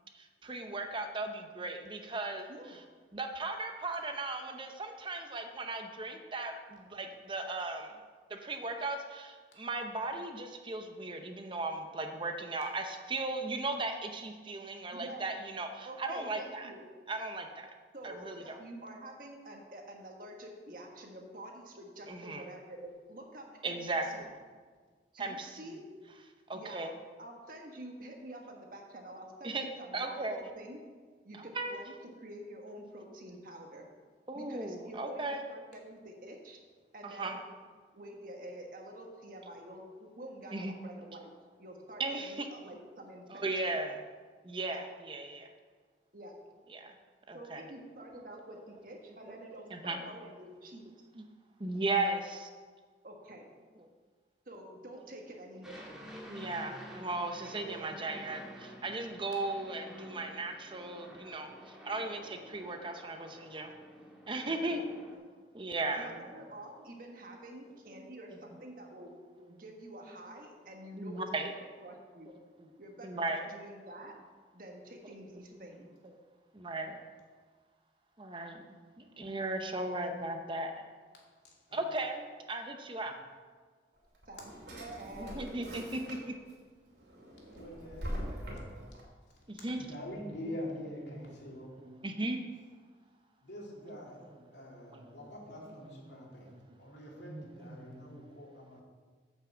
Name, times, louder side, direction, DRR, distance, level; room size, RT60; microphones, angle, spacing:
voice 1, 0.1-2.8 3.1-8.0 8.3-16.7 17.1-17.7 18.0-18.6 22.1-22.4 23.6-24.4 25.2-25.8 26.5-26.9 29.4-29.7 29.9-30.5 31.4-31.8 34.3-35.4 37.0-37.4 40.5-40.7 42.0-42.5 43.3-44.0 44.4-45.5 46.7-46.9 47.3-47.6 48.9-49.0 49.3-49.4 49.7-50.0 51.1-51.2 51.6-52.5 56.3-63.7 64.3-64.8 65.1-65.2 65.5-66.2 67.9-68.1 69.4-69.5 71.0-71.5 72.3-72.7 73.0-73.5 75.7-76.1 76.5-77.0 78.2-78.6 79.0-80.7 81.7-83.1 85.2-85.8 86.3-86.4 88.5-88.9 89.5-89.8 91.2-91.3 91.8-92.4 94.9-95.0 96.1-96.6 97.3-98.2, right 2 dB, 30° right, 5 dB, 0.7 m, -37 dB
voice 2, 14.9-15.2 15.8-16.8 17.9-23.8 24.1-24.2 25.2-25.8 26.5-26.9 27.2-30.8 31.2-33.8 34.3-35.2 35.5-36.6 36.9-37.4 37.9-41.3 41.6-43.7 44.6-44.8 46.1-46.4 47.3-50.8 53.0-53.4 54.5-55.9 57.5-58.0 64.6-64.8 65.9-69.1 69.5-71.5 71.8-72.3 72.8-74.1 74.5-75.9 84.3-85.5, right 1 dB, 50° right, 1 dB, 1.5 m, -48 dB
Aircraft, 55.6-65.1, equal, 5° right, 1.6 m, -50 dB
voice 3, 81.4-81.9 83.0-83.2 84.5-84.7 85.8-86.0 87.5-88.8 89.6-91.8 93.4-94.2 94.5-96.5 96.8-98.8, left 1 dB, 80° left, -3 dB, 2.6 m, -46 dB
Drawer open or close, 84.0-86.5 86.9-89.0, equal, 70° right, 2.7 m, -42 dB
8.7 x 5.8 x 7.4 m, 1.5 s
head